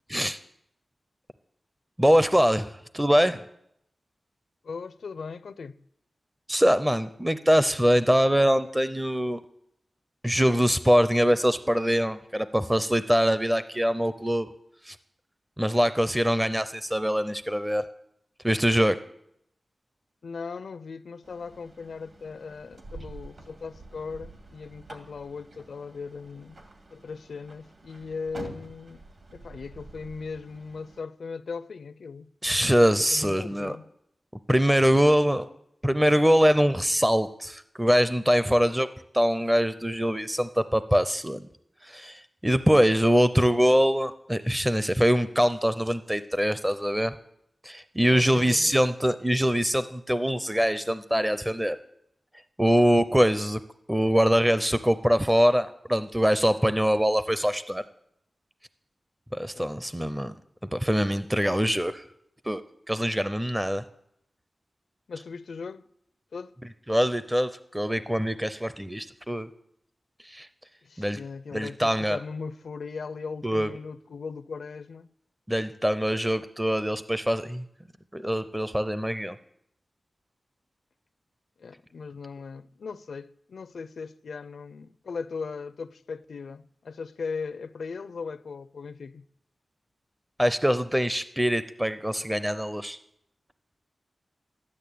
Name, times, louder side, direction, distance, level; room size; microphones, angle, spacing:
voice 1, 2.0-3.5 6.5-9.4 10.2-14.5 14.8-15.0 15.6-17.8 18.4-19.0 32.4-33.8 34.5-35.5 35.8-38.9 39.1-41.5 41.8-47.2 47.6-51.8 52.6-53.6 53.9-57.8 59.3-60.4 60.7-62.0 62.4-62.6 62.9-63.8 66.9-69.5 70.2-70.5 71.0-71.2 71.5-72.2 73.4-73.7 75.5-77.7 78.1-79.4 90.4-93.0, equal, 5° right, 0.5 m, -23 dB
voice 2, 4.6-5.8 20.2-26.6 26.9-29.0 29.3-32.3 33.1-33.8 48.0-48.8 65.1-65.9 66.3-66.6 70.8-75.1 81.6-89.2, left 5 dB, 85° left, 0.5 m, -38 dB
sound 1, 21.2-31.0, right 2 dB, 60° right, 2.4 m, -47 dB
13.0 x 11.0 x 8.5 m
wide cardioid pair, 115°, 0 cm